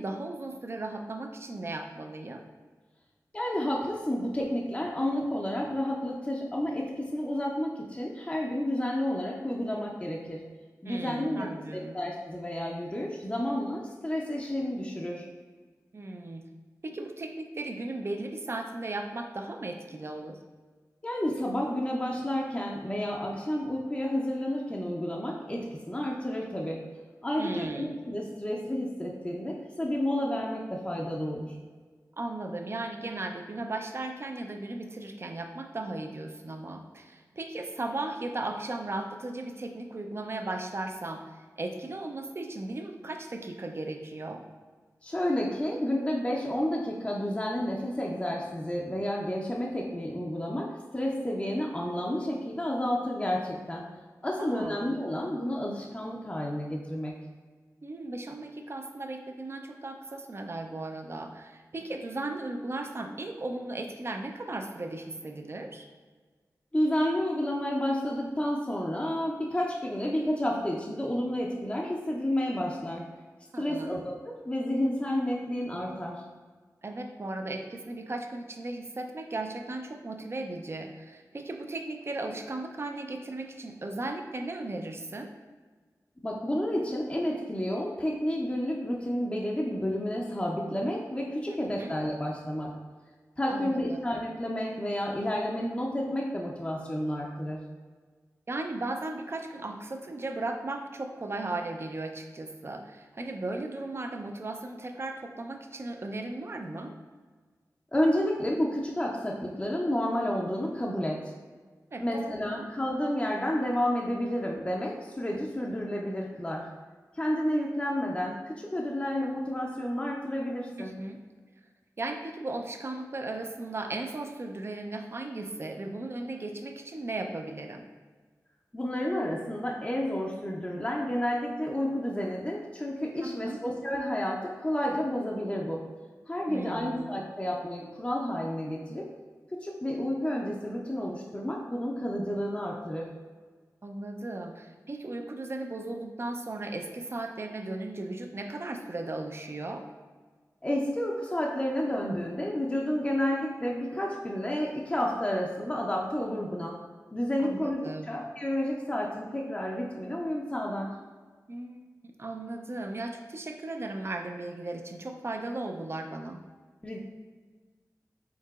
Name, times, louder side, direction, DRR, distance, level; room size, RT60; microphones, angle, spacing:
voice 1, 0.0-2.4 10.9-12.0 15.9-16.4 16.8-20.4 27.4-28.0 32.2-44.4 54.4-54.9 57.8-65.9 73.5-74.0 76.8-85.3 91.5-91.9 93.5-94.0 98.5-106.9 111.9-112.7 120.8-121.2 122.0-127.8 133.2-133.6 136.5-137.1 143.8-149.8 157.4-158.1 161.5-161.9 162.2-166.4, right 2 dB, 40° right, 4 dB, 0.4 m, -36 dB
voice 2, 3.3-10.4 10.8-11.5 11.7-15.3 21.0-26.8 27.2-31.6 45.0-53.9 54.2-57.1 66.7-73.0 73.6-74.1 74.4-76.2 86.2-92.7 93.4-97.6 107.9-111.3 112.0-116.6 117.1-120.9 128.7-135.8 136.3-139.1 139.6-143.1 150.6-156.8 157.1-157.8 158.1-160.9 166.8-167.0, left 1 dB, 20° left, -2 dB, 0.5 m, -30 dB
4.6 x 3.6 x 2.4 m, 1.4 s
cardioid pair, 55°, 6 cm